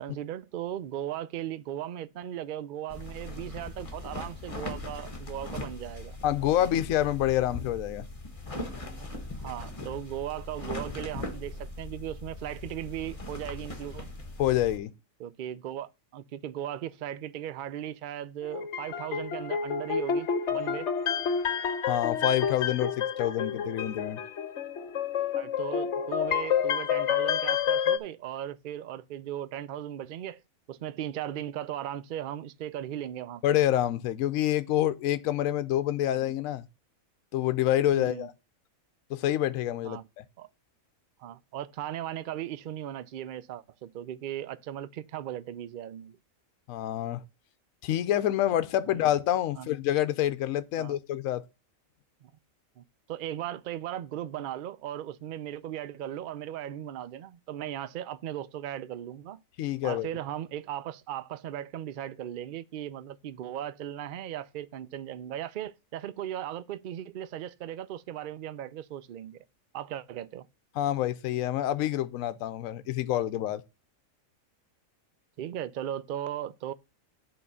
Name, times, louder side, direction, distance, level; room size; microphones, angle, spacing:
voice 1, 0.0-6.2 9.4-14.1 15.2-20.9 25.3-30.4 30.7-33.6 37.9-38.3 39.8-40.0 40.4-40.5 41.2-46.2 48.9-49.1 49.5-49.7 50.8-51.0 52.2-52.3 52.8-59.4 59.8-69.4 69.7-70.5 75.4-76.7, right 11 dB, 70° right, 0.4 m, -37 dB
sound 1, 2.9-14.8, left 2 dB, 25° left, 1.2 m, -40 dB
voice 2, 6.2-8.1 14.4-14.9 21.9-24.2 33.4-36.7 37.3-38.3 39.1-40.0 46.7-47.2 47.8-51.4 59.6-60.1 70.8-73.6, left 12 dB, 75° left, 1.0 m, -27 dB
sound 2, 18.4-28.0, left 8 dB, 60° left, 1.1 m, -29 dB
8.5 x 3.7 x 6.6 m
omnidirectional pair, 1.4 m